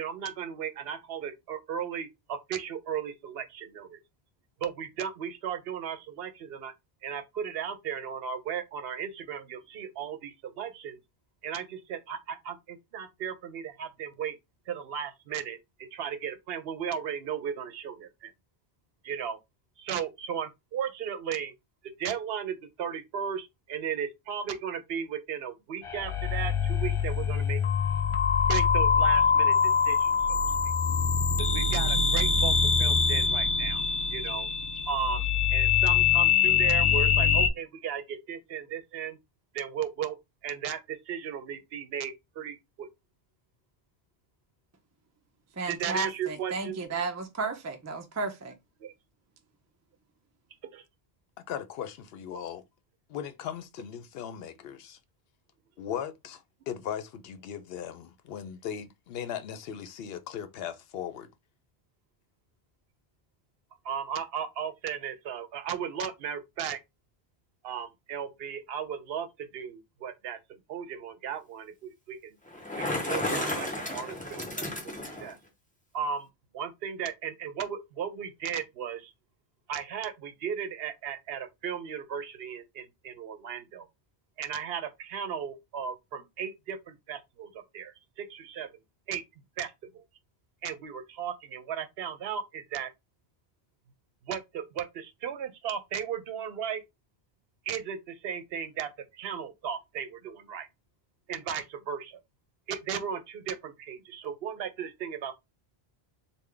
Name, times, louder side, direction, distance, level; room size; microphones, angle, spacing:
voice 1, 0.0-4.0 4.6-6.7 7.0-11.0 11.4-14.4 14.7-18.3 19.0-19.4 19.8-21.5 21.8-27.6 28.1-30.4 31.4-33.8 34.1-34.5 34.9-39.2 39.5-40.2 40.4-42.9 45.7-46.8 48.8-48.9 50.7-50.8 52.3-52.4 63.8-66.8 67.6-70.4 70.7-72.4 72.8-74.7 75.2-75.4 75.9-76.3 76.5-79.1 79.7-83.9 84.4-88.7 89.1-89.2 89.6-90.0 90.6-92.9 94.3-96.8 97.7-100.7 101.3-102.2 102.7-105.3, right 8 dB, 70° right, 0.8 m, -36 dB
sound 1, 25.8-37.5, left 6 dB, 55° left, 0.3 m, -24 dB
voice 2, 45.6-48.5, right 3 dB, 25° right, 0.4 m, -33 dB
voice 3, 51.5-52.6 53.1-55.0 55.8-61.3, left 9 dB, 70° left, 0.8 m, -38 dB
Bicycle, 72.5-75.3, left 1 dB, 10° left, 0.7 m, -33 dB
3.3 x 2.2 x 3.7 m
omnidirectional pair, 1.1 m